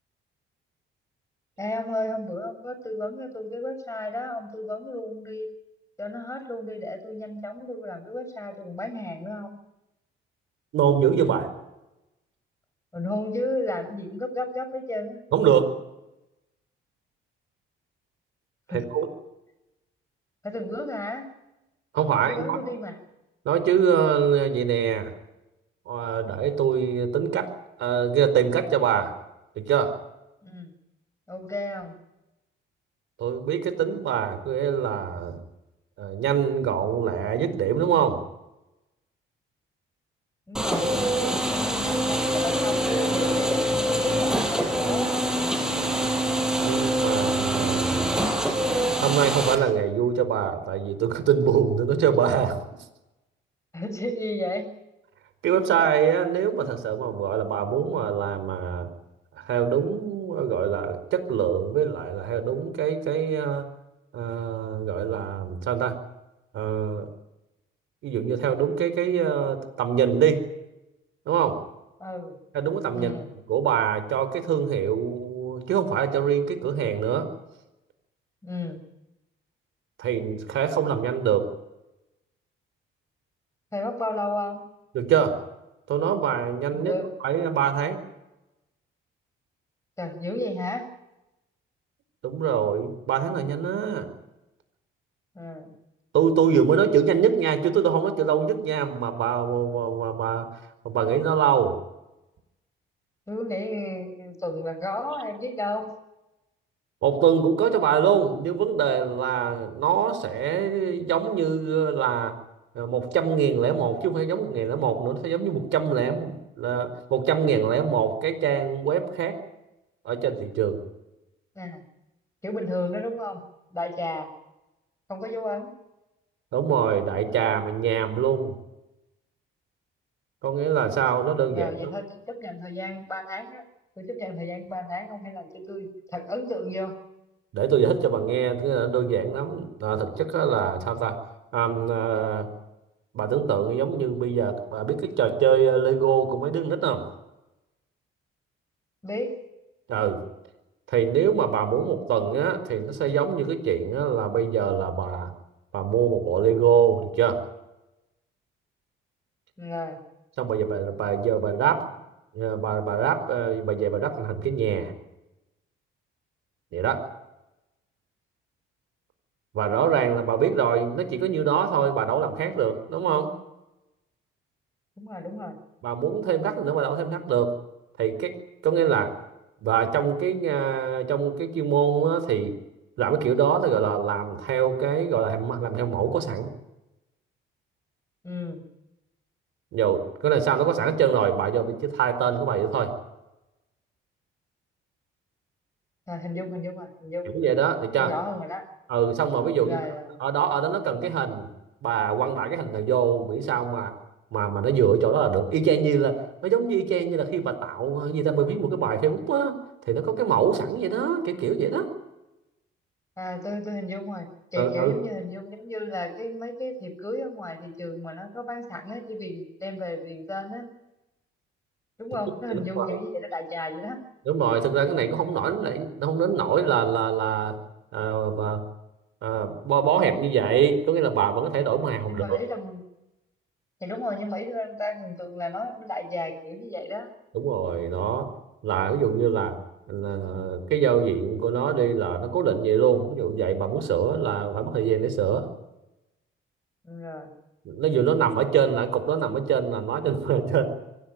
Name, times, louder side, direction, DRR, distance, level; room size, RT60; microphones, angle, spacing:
voice 1, 1.6-5.5 6.0-9.6 12.9-15.2 18.7-18.8 20.4-21.3 22.1-23.0 30.4-30.7 31.3-32.0 40.5-45.2 53.7-54.7 72.0-72.4 72.9-73.3 78.4-78.8 83.7-84.6 86.7-87.2 90.0-90.9 95.4-95.8 103.3-105.9 121.6-121.8 122.4-123.4 123.7-124.3 125.1-125.7 131.5-133.6 134.0-137.0 149.0-149.4 159.6-160.0 175.0-175.6 188.2-188.6 196.1-197.3 198.0-198.7 199.6-200.1 213.2-220.7 222.0-224.0 232.1-232.8 233.8-237.1 246.8-247.3, left 1 dB, 15° left, 9 dB, 7.1 m, -33 dB
voice 2, 10.7-11.5 15.3-15.7 18.7-19.1 21.9-22.6 23.4-25.1 25.9-27.5 27.8-29.1 29.6-29.9 33.2-35.4 36.0-38.2 46.6-48.2 49.0-52.6 55.4-58.9 59.4-63.7 64.1-66.0 66.5-67.1 68.0-70.4 71.3-71.6 72.5-73.1 73.5-77.3 80.0-81.5 84.9-85.4 85.9-86.9 87.2-88.0 92.2-94.1 96.1-100.5 100.8-101.7 107.0-112.3 112.7-119.4 120.0-120.8 126.5-128.5 130.4-132.0 137.5-141.1 141.5-142.5 143.1-147.0 149.9-150.2 150.9-155.3 155.7-157.4 160.4-161.9 162.3-164.9 166.7-167.0 169.5-173.3 175.8-177.5 178.0-178.3 178.6-179.1 179.6-182.6 183.0-186.5 189.7-192.9 197.3-198.1 198.9-199.8 200.2-201.5 201.8-203.9 204.3-209.6 209.8-211.9 214.6-214.9 222.5-223.0 224.3-227.6 227.9-228.6 229.2-232.4 237.3-238.3 238.6-239.5 239.9-245.5 247.6-250.7, right 8 dB, 80° right, 10 dB, 4.7 m, -24 dB
sound 1, 40.6-49.6, equal, 5° right, 6.6 m, -25 dB
25.5 x 18.0 x 9.4 m, 0.92 s
cardioid pair, 90°, 20 cm